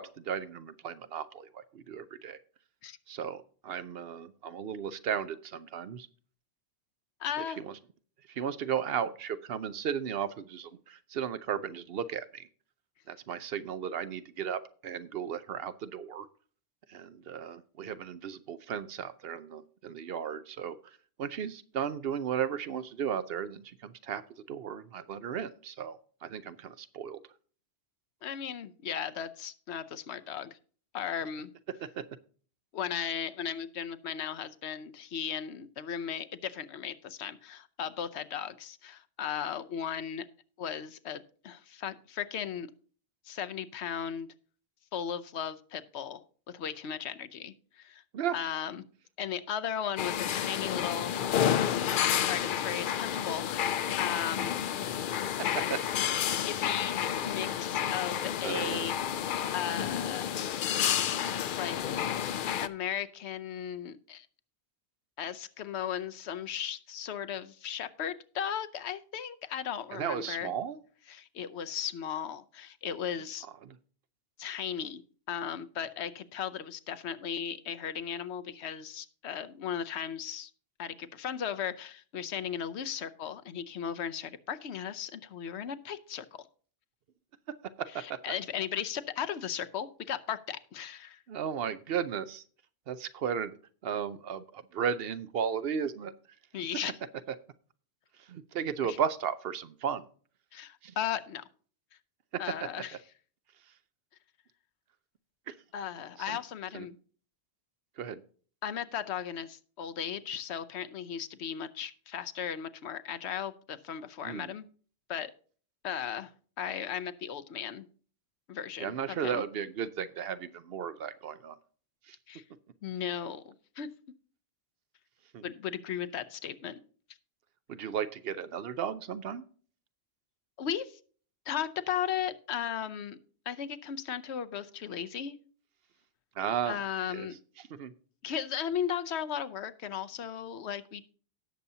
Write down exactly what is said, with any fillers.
to the dining room and play Monopoly like we do every day. So I'm uh, I'm a little astounded sometimes. Uh, if he wants if he wants to go out, she'll come and sit in the office, just sit on the carpet and just look at me. That's my signal that I need to get up and go let her out the door. And uh, we have an invisible fence out there in the in the yard. So when she's done doing whatever she wants to do out there, then she comes tap at the door and I let her in. So I think I'm kind of spoiled. I mean, yeah, that's not the smart dog. Um, when I when I moved in with my now husband, he and the roommate, a different roommate this time, uh, both had dogs. Uh, one was a frickin' seventy pound, full of love pit bull with way too much energy. Yeah. Um, and the other one was a tiny little, part of the phrase, pitbull. Um, hippie mix of a, uh, like, American Eskimo and some sh- sort of shepherd dog, I think. I don't remember. And that was small? It was small. It was Odd. tiny. Um, but I could tell that it was definitely a herding animal because uh, one of the times I had a group of friends over, we were standing in a loose circle and he came over and started barking at us until we were in a tight circle. And if anybody stepped out of the circle, we got barked at. Oh my goodness. That's quite a, um, a, a bred-in quality, isn't it? Yeah. Take it to a bus stop for some fun. Uh, no. Uh, Uh, I also met him. Go ahead. I met that dog in his old age, so apparently he used to be much faster and much more agile from before mm. I met him. But uh, I, I met the old man version. Yeah, I'm not sure him. That would be a good thing to have even more of that going on. No. would would agree with that statement. Would you like to get another dog sometime? We've talked about it. Um, I think it comes down to we're both too lazy. Ah, um, yes. Because, I mean, dogs are a lot of work, and also, like, we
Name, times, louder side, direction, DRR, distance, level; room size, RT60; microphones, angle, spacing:
voice 1, 0.0-2.4 3.1-6.1 7.6-7.8 8.3-12.5 13.1-16.3 16.9-20.8 21.2-24.2 24.5-27.2 31.8-31.9 48.1-48.4 55.7-55.8 58.4-58.9 69.9-70.8 73.6-73.8 87.8-88.2 91.3-92.4 92.9-93.6 93.8-96.1 98.3-100.0 100.8-101.0 105.5-105.6 106.3-106.4 106.7-106.9 108.0-108.2 114.2-114.5 118.8-121.6 122.1-122.2 125.3-125.4 127.7-129.4 136.4-136.8 137.1-137.3 137.6-137.9, right 8 dB, 65° right, 14 dB, 0.8 m, -35 dB
voice 2, 7.2-7.6 28.2-30.6 30.9-31.5 32.7-40.3 40.6-42.7 43.3-44.3 44.9-46.2 46.5-48.0 48.3-48.8 49.2-51.4 52.3-54.5 56.3-59.0 59.5-60.3 61.5-61.8 62.6-64.3 65.2-70.5 71.1-73.5 74.4-75.0 75.3-80.5 80.8-86.5 87.9-91.2 96.5-96.9 98.8-99.0 100.5-101.4 102.4-103.0 105.7-107.0 108.6-114.6 115.1-115.3 115.8-116.3 116.6-117.9 118.5-119.4 122.3-122.4 122.8-123.9 125.4-126.8 130.6-131.0 131.5-133.2 133.5-135.3 136.7-137.3 138.2-141.1, left 8 dB, 85° left, 11 dB, 1.0 m, -36 dB
sound 1, 50.0-62.7, left 9 dB, 60° left, 0.6 m, -30 dB
17.5 x 6.9 x 2.7 m, 0.44 s
omnidirectional pair, 1.1 m